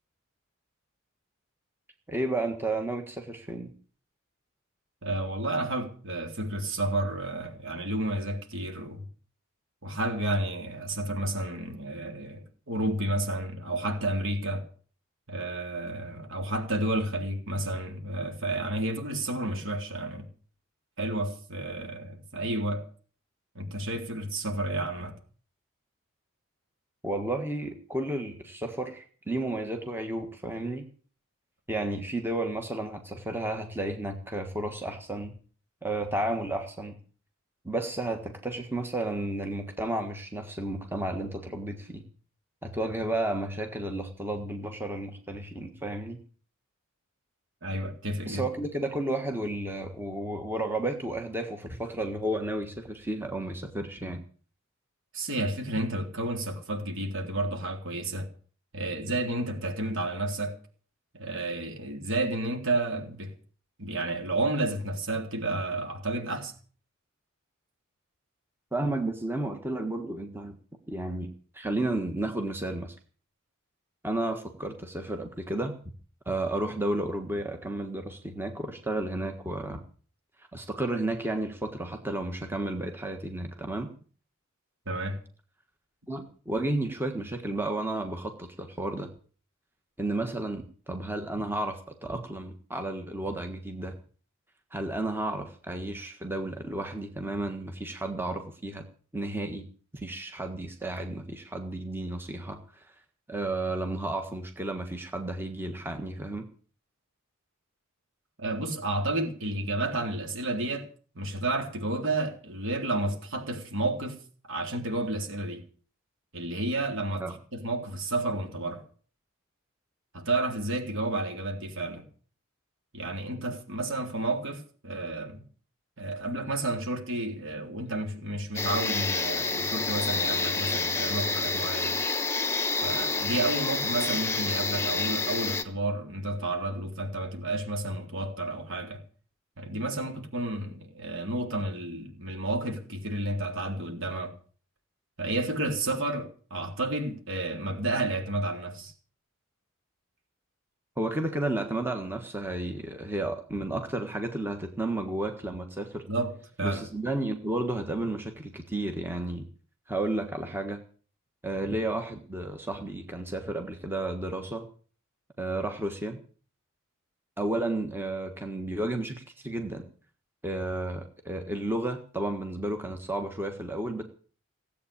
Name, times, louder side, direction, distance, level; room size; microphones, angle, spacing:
voice 1, 2.1-3.7 27.0-30.8 31.7-35.3 35.8-37.0 37.6-42.0 42.6-46.2 48.2-54.2 68.7-70.6 70.9-72.9 74.0-75.7 76.2-79.8 80.5-83.9 86.1-89.1 90.0-93.9 94.7-98.8 99.1-99.6 99.9-102.9 103.3-106.5 117.2-117.3 151.0-156.0 156.6-159.5 159.9-160.8 161.4-164.6 165.4-166.2 167.4-169.8 170.4-174.0, right 1 dB, 10° right, 1.5 m, -32 dB
voice 2, 5.0-9.0 9.8-14.6 15.3-20.2 21.0-22.8 23.6-25.1 47.6-48.4 55.1-58.3 58.7-60.6 61.1-63.3 63.8-66.5 84.9-85.2 108.4-110.9 111.1-114.2 114.4-115.6 116.3-117.2 117.5-118.8 120.1-122.0 122.9-125.4 126.0-132.0 132.8-139.0 139.6-144.3 145.2-148.9 156.1-156.3 156.6-156.8, right 2 dB, 65° right, 3.7 m, -31 dB
sound 1, 128.6-135.6, left 3 dB, 15° left, 1.3 m, -28 dB
17.0 x 8.5 x 8.6 m
head